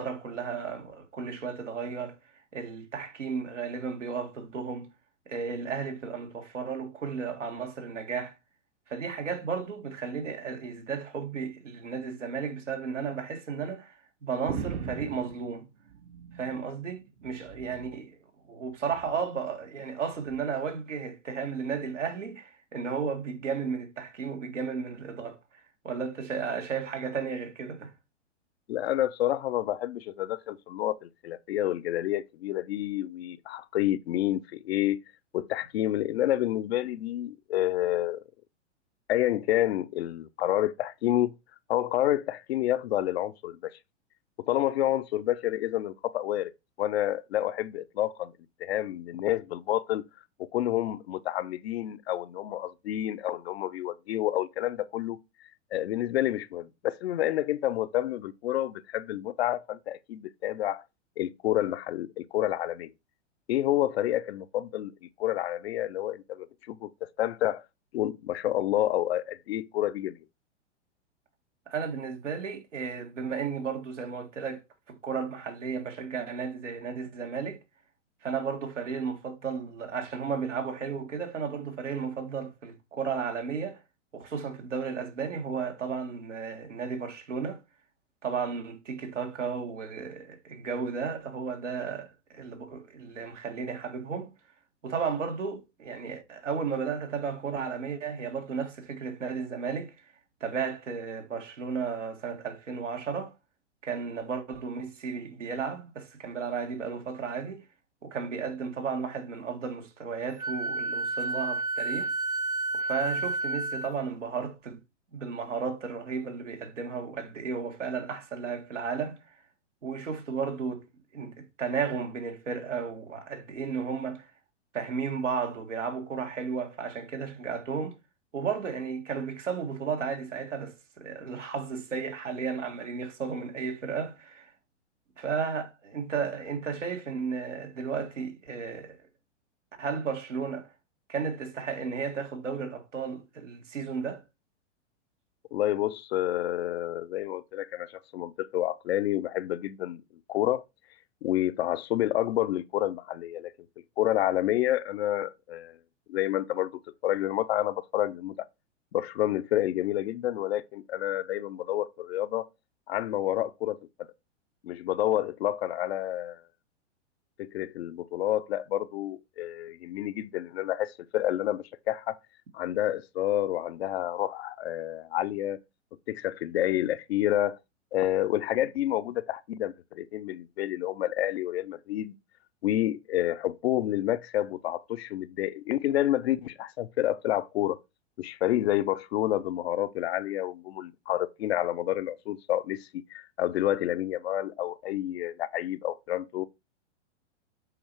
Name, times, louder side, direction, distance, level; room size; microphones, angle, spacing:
voice 1, 0.0-2.2 2.5-4.9 5.3-8.3 8.9-15.7 16.3-18.2 18.4-25.4 25.8-27.9 71.7-74.6 74.9-77.6 78.2-83.8 84.1-87.6 88.2-94.3 94.8-99.9 100.4-103.3 103.8-107.6 108.0-112.1 112.7-114.8 115.1-119.2 119.8-120.8 121.1-124.3 124.7-128.0 128.3-134.5 135.2-139.0 139.8-140.7 141.1-144.2, right 6 dB, 80° right, 2.1 m, -34 dB
sound 1, 14.5-16.7 17.1-18.0 18.9-19.3 20.3-20.4, right 7 dB, 60° right, 1.3 m, -39 dB
voice 2, 28.7-35.0 35.3-38.2 39.1-41.3 41.7-43.7 44.5-46.5 46.8-48.3 48.6-50.0 50.5-55.2 55.7-60.8 61.2-62.9 63.5-64.9 65.2-66.9 67.2-67.6 67.9-70.2 145.5-150.0 150.3-150.6 151.2-153.5 154.0-155.8 156.1-156.7 157.0-158.4 158.9-162.5 162.9-163.8 164.6-166.4 167.4-172.2 172.5-175.6 176.1-177.6 177.9-182.1 182.6-187.8 188.2-196.5, left 13 dB, 60° left, 0.7 m, -29 dB
Wind instrument woodwind instrument, 110.4-113.9, right 2 dB, 10° right, 0.5 m, -30 dB
8.0 x 4.2 x 4.6 m
hypercardioid pair, 115°, 36 cm